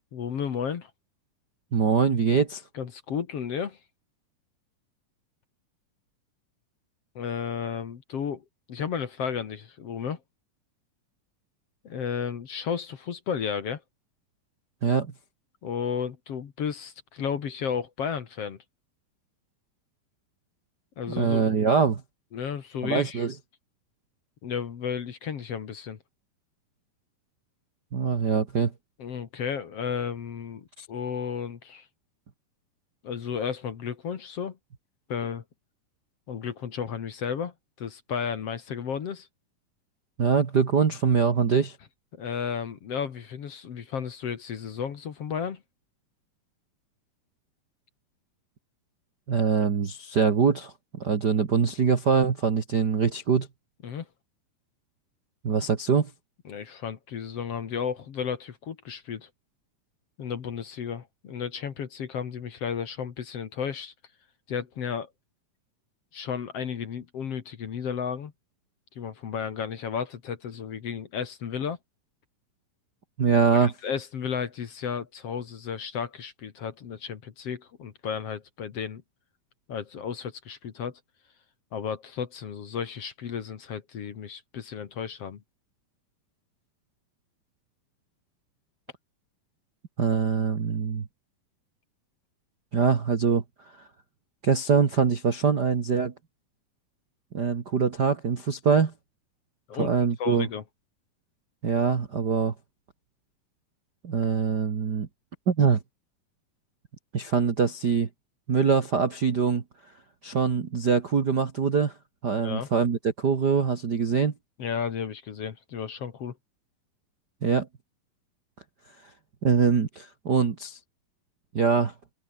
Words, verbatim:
Wumme, moin. Moin, wie geht's? Ganz gut und dir? Ähm, du, ich habe eine Frage an dich, Wumme. Ähm, schaust du Fußball, ja, gell? Ja, Und du bist, glaube ich, ja auch Bayern-Fan. Also so, äh, ja, ja, so wie weiß ich. es. Ja, weil ich kenne dich ja ein bisschen. Ah, ja, okay. Okay, ähm, und also erstmal Glückwunsch so. Äh, und Glückwunsch auch an mich selber, dass Bayern Meister geworden ist. Ja, Glückwunsch von mir auch an dich. Ähm, ja, wie findest, wie fandest du jetzt die Saison so von Bayern? Ähm, sehr gut. Also in der Bundesliga vor allem fand ich den richtig gut. Mhm. Was sagst du? Ja, ich fand, die Saison haben die auch relativ gut gespielt in der Bundesliga. In der Champions League haben die mich leider schon ein bisschen enttäuscht. Die hatten ja schon einige nie- unnötige Niederlagen, die man von Bayern gar nicht erwartet hätte, so wie gegen Aston Villa. Ja, Dass Aston Villa halt dieses Jahr zu Hause sehr stark gespielt hat in der Champions League und Bayern halt bei denen halt auswärts gespielt hat. Aber trotzdem, so solche Spiele sind es halt, die mich ein bisschen enttäuscht haben. ähm, ja, also gestern fand ich war schon ein sehr ähm, cooler Tag im Fußball. Vor Und ein allem so, trauriger. ja, aber ähm, ich fand, dass die Müller-Verabschiedung schon sehr cool gemacht wurde. Vor allem, Ja. vor allem mit der Choreo. Hast du die gesehen? Ja, die habe ich gesehen. Die war schon cool. Ja. Ähm, und ja,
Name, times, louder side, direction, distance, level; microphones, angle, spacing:
voice 1, 0.1-0.9 2.7-3.8 7.2-10.2 11.8-13.8 15.6-18.6 21.0-21.5 22.3-23.3 24.4-26.0 29.0-31.9 33.0-34.6 35.1-35.4 36.3-39.3 42.1-45.6 53.8-54.1 56.4-59.3 60.2-63.9 64.5-65.1 66.1-68.3 69.0-71.8 73.5-79.0 79.7-81.0 81.7-85.4 99.7-99.9 100.2-100.6 112.4-112.7 114.6-116.4, left 7 dB, 50° left, 2.4 m, -33 dB
voice 2, 1.7-2.6 14.8-15.1 21.2-22.0 22.8-23.3 27.9-28.7 30.8-30.9 40.2-41.8 49.3-53.5 55.4-56.1 73.2-73.7 90.0-91.1 92.7-93.4 94.4-96.1 97.3-98.9 99.8-100.5 101.6-102.5 104.0-105.1 105.5-105.8 107.1-108.1 108.5-109.6 110.2-111.9 112.2-114.3 117.4-117.7 119.4-120.8 121.5-121.9, right 6 dB, 40° right, 1.5 m, -23 dB
omnidirectional pair, 4.2 m